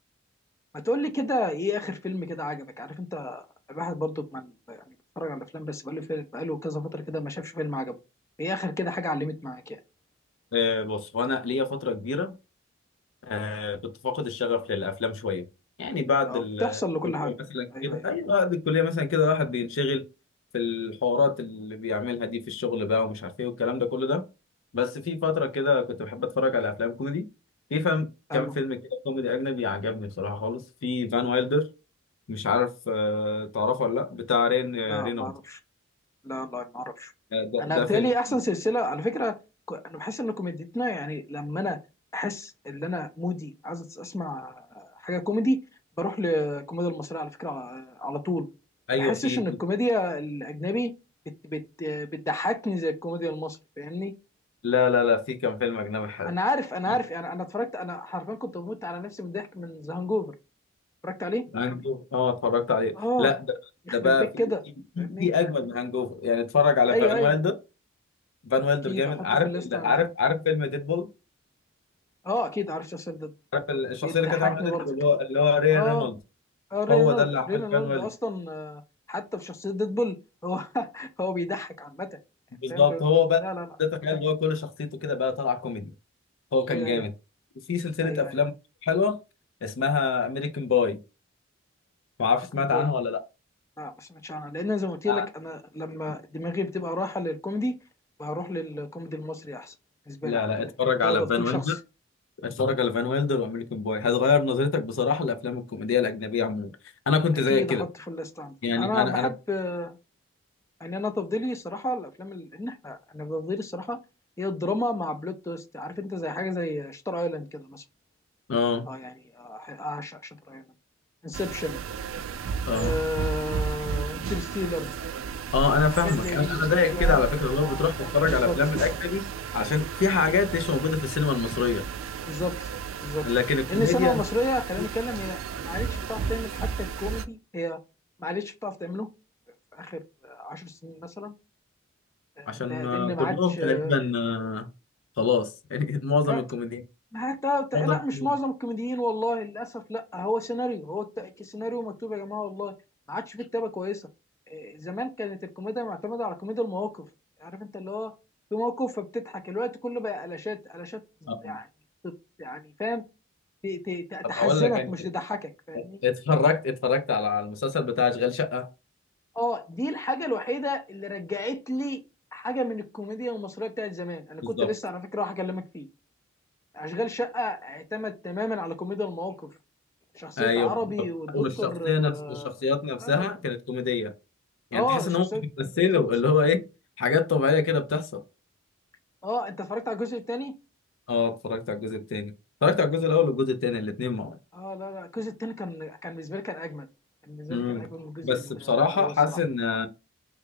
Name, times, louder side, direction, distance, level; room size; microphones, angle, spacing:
voice 1, 0.7-3.4 3.7-7.9 8.4-9.8 16.3-17.3 17.7-18.0 28.3-28.5 34.9-35.6 36.2-37.1 37.6-39.4 39.7-41.8 42.1-45.6 46.0-48.5 49.0-50.9 51.4-54.1 56.2-60.3 61.0-61.4 63.0-63.3 63.9-64.6 65.0-65.3 66.9-67.3 68.9-69.9 72.2-73.3 74.0-74.8 75.7-76.1 76.7-78.8 79.1-80.2 80.4-82.2 82.7-83.7 86.7-87.0 88.0-88.4 92.6-92.9 93.8-97.7 98.2-99.7 100.1-100.5 101.0-101.8 107.3-110.0 110.8-114.0 114.4-117.8 118.9-120.6 121.2-121.8 122.7-124.9 125.9-126.6 127.0-127.2 127.5-128.6 132.2-132.7 133.0-133.2 133.7-135.4 135.7-137.8 138.2-139.1 139.7-141.3 142.4-143.9 146.3-146.4 147.1-152.7 153.1-154.1 154.5-157.1 157.4-158.1 158.5-161.7 162.0-162.1 162.4-163.0 163.6-166.0 169.4-172.0 172.3-175.9 176.7-179.5 180.1-182.5 183.0-183.3 184.7-185.4 185.9-186.0 189.2-190.5 194.5-196.9 197.2-199.1, left 1 dB, 15° left, 0.4 m, -31 dB
voice 2, 10.5-12.3 13.3-13.8 14.0-15.4 15.8-16.8 17.2-20.0 20.5-24.2 24.7-27.3 27.7-28.1 28.3-28.8 29.0-31.7 32.3-35.3 37.3-38.1 48.9-49.4 54.6-56.3 56.9-57.0 61.5-62.9 63.2-63.4 63.9-64.5 65.0-67.5 68.4-71.1 73.7-76.1 76.9-78.1 82.6-83.4 83.8-85.9 86.5-87.1 87.7-88.5 88.8-89.2 89.6-91.0 92.2-93.2 95.1-95.3 100.2-101.8 102.4-106.7 107.1-107.8 108.6-109.3 118.5-118.9 122.7-122.9 125.5-129.3 129.5-131.8 133.2-134.2 142.5-144.7 145.2-146.8 147.7-148.3 161.3-161.5 164.4-164.9 166.0-168.7 174.4-174.7 180.4-180.7 181.3-184.1 184.7-185.3 185.6-186.6 187.0-188.2 191.1-192.3 192.6-194.4 197.5-197.9 198.2-199.9, left 5 dB, 70° left, 0.5 m, -25 dB
sound 1, 121.3-137.2, right 5 dB, 75° right, 0.4 m, -33 dB
3.4 x 2.3 x 3.3 m
head